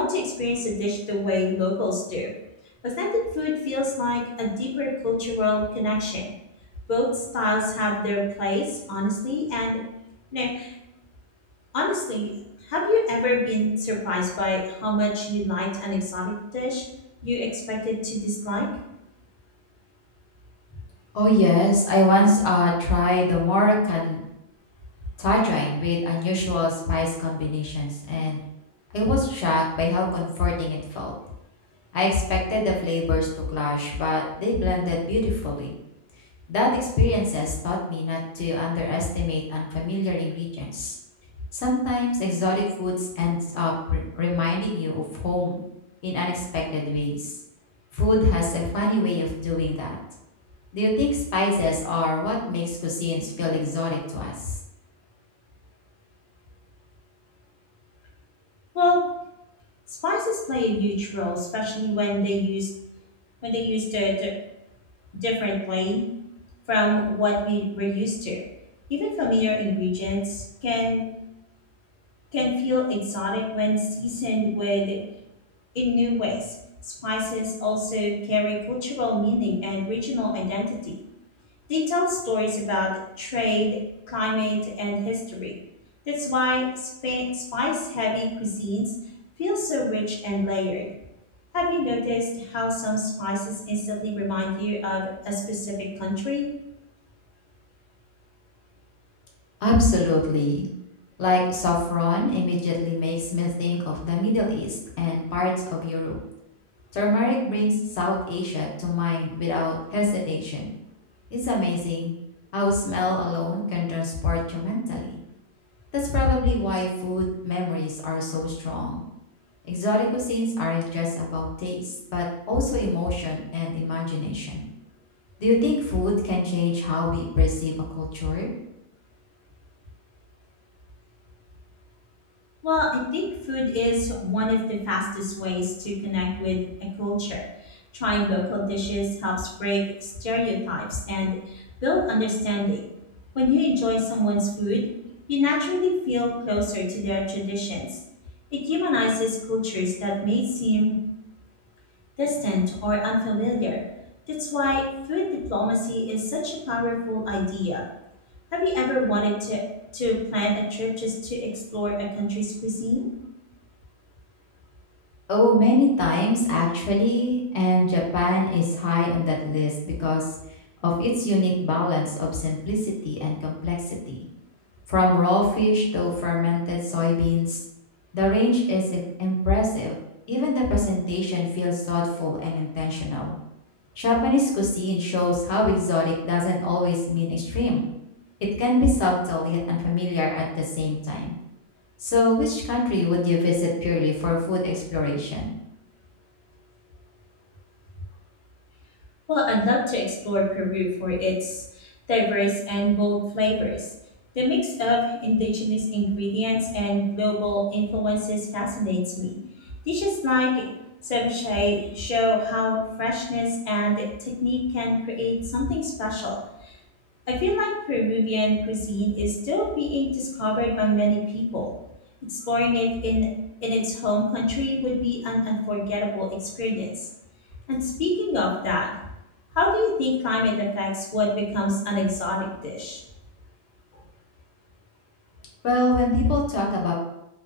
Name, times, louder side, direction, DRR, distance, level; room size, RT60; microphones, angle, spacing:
voice 1, 0.0-2.3 2.8-3.1 3.3-6.3 6.9-9.8 10.3-10.8 11.7-12.3 12.7-16.8 17.2-18.7 58.7-59.0 60.0-62.7 63.4-64.3 65.2-66.0 66.7-68.4 68.9-71.0 72.3-75.0 75.7-76.5 77.0-80.9 81.7-82.9 83.2-83.8 84.1-85.6 86.1-86.7 87.0-88.9 89.4-90.9 91.5-96.5 132.6-136.6 137.0-142.8 143.3-144.9 145.3-147.9 148.5-150.9 152.2-153.8 154.3-154.8 155.1-155.2 155.5-157.9 158.5-159.6 159.9-163.0 199.3-203.8 204.3-209.4 209.9-210.7 211.0-216.8 217.3-221.7 222.3-223.3 223.6-227.1 227.7-228.9 229.6-233.0, left 2 dB, 50° left, -2 dB, 0.7 m, -25 dB
voice 2, 21.1-24.2 25.2-28.4 28.9-31.1 31.9-35.8 36.5-40.9 41.5-45.5 46.0-47.3 47.9-50.0 50.7-54.3 99.6-100.7 101.2-106.2 106.9-110.7 111.3-112.1 112.5-115.1 115.9-119.0 119.7-121.8 122.1-124.6 125.4-128.5 165.3-170.2 170.8-173.8 174.1-174.2 174.9-177.6 178.1-180.0 180.3-183.4 184.0-187.9 188.6-191.4 192.0-195.5 235.6-236.9, left 2 dB, 85° left, -1 dB, 0.9 m, -24 dB
2.4 x 2.2 x 2.4 m, 0.86 s
omnidirectional pair, 1.1 m